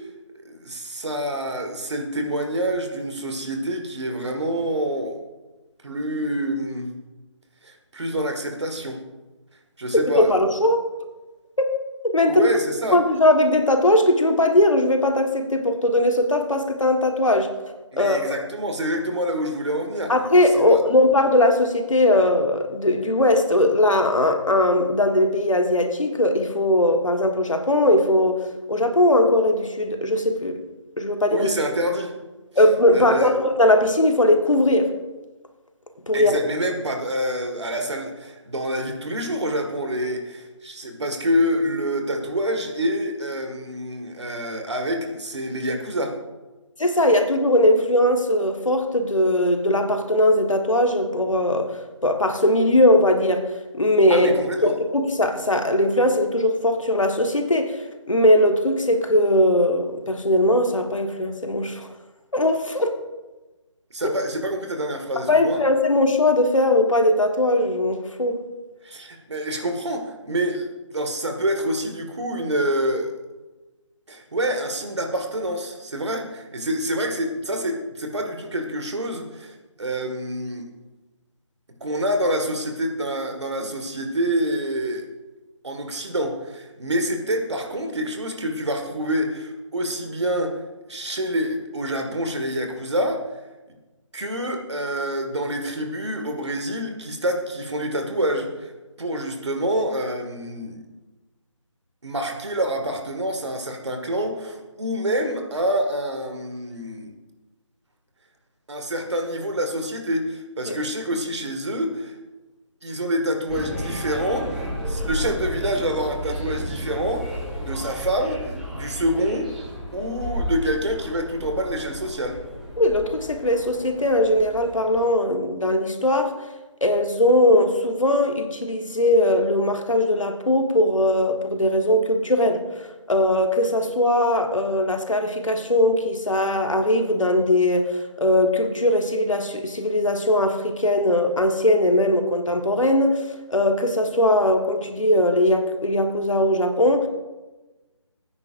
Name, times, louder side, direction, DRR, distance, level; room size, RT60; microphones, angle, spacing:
voice 1, 0.4-5.2 5.8-6.9 7.6-9.0 9.8-10.3 12.3-13.0 17.9-20.1 20.7-20.8 31.3-32.1 32.9-33.3 36.1-46.2 54.1-54.7 63.9-65.6 68.8-73.1 74.1-80.7 81.8-85.0 85.6-90.6 90.9-93.2 94.1-98.7 99.0-100.8 102.0-107.1 108.7-112.1 112.8-119.5 119.9-122.4, equal, 65° right, 4 dB, 1.9 m, -27 dB
voice 2, 9.9-10.8 11.6-11.8 12.1-12.5 12.9-17.5 18.0-18.3 20.1-28.4 28.7-30.6 31.0-31.5 32.6-34.9 36.1-36.4 46.8-51.8 52.0-53.5 53.7-54.3 54.6-57.8 58.1-61.9 62.3-63.0 64.0-64.1 65.3-68.4 110.7-110.8 122.8-126.3 126.8-132.6 133.1-143.2 143.5-147.1, left 1 dB, 85° left, 5 dB, 1.5 m, -19 dB
sound 1, 113.5-125.1, equal, ahead, 0.9 m, -32 dB
17.5 x 9.5 x 2.6 m, 1.1 s
figure-of-eight pair, 160°, 16 cm